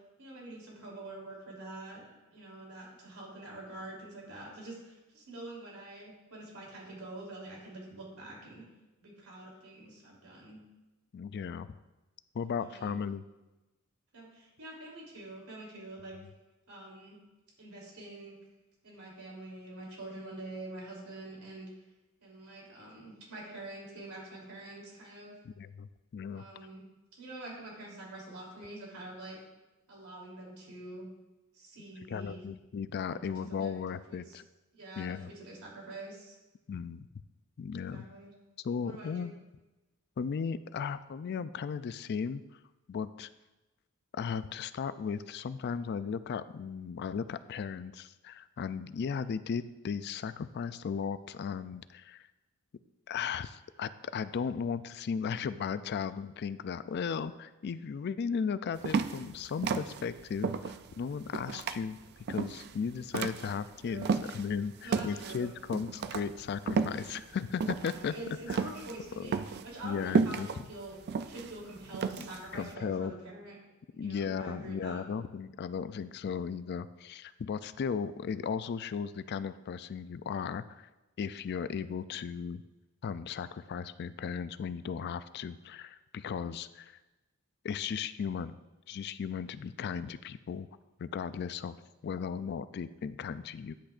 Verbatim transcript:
you know, maybe need some pro bono work for that, you know, and that to help in that regard, things like that. So just just knowing when I when it's my time to go, that like I can like look back and be proud of things I've done. Yeah. What What about about you? family? Yep. Yeah, family too. Family too. Like um investing in my family and my children one day, my husband and and like um my parents, giving back to my parents kind of. Yeah. Yeah. Um, you know, I feel my parents sacrificed a lot for me, so kind of like allowing them to see To kind of me see that it was all the the worth it. fruits. Yeah, the Yeah. fruits of their sacrifice. Mm. Yeah. Exactly. What So, about yeah, you? for me, uh, for me, I'm kind of the same, but uh, to start with, sometimes I look at mm, I look at parents, and yeah, they did they sacrificed a lot, and ah, I I don't want to seem like a bad child and think that, well, if you really look at it from some perspective, no one asked you because you decided to have kids, True. and then No, with that's kids true. comes great sacrifice. Exactly. And it's it's your choice to make, which I don't Yeah, think child it's should feel should feel compelled to sacrifice for for compelled. the parent. You know, Yeah, I agree with yeah, I that. don't think I don't think so either. But still, it also shows the kind of person you are if you're able to um sacrifice for your parents when you don't have to, because it's just human. It's just human to be kind to people, regardless of whether or not they've been kind to you.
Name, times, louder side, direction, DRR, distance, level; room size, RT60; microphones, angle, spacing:
voice 1, 0.2-2.0 2.3-8.6 9.0-10.6 12.6-13.0 14.1-16.1 16.7-17.2 17.6-18.3 18.8-21.7 22.2-25.3 26.3-26.8 27.2-29.4 29.9-31.1 31.5-32.4 33.1-33.8 34.1-34.3 34.8-36.4 37.7-38.3 38.8-39.3 63.8-64.1 64.8-65.5 67.7-70.9 71.2-73.6 73.9-75.0, right 2 dB, 90° right, -3 dB, 3.2 m, -46 dB
voice 2, 11.1-11.8 12.3-13.2 25.4-26.4 32.1-34.4 35.0-35.3 36.7-37.1 37.6-38.1 38.6-39.3 40.2-42.4 42.9-43.3 44.1-52.3 53.1-62.0 62.3-68.2 68.5-68.6 69.2-69.3 69.8-70.5 72.2-72.3 72.5-73.1 74.0-80.9 81.2-82.6 83.0-87.0 87.6-88.6 88.9-90.7 91.0-91.8 92.0-93.7, left 6 dB, 50° left, 14 dB, 0.3 m, -36 dB
sound 1, 58.8-64.5 64.9-72.6, right 5 dB, 50° right, 0.4 m, -33 dB
10.5 x 8.7 x 2.5 m, 1.1 s
head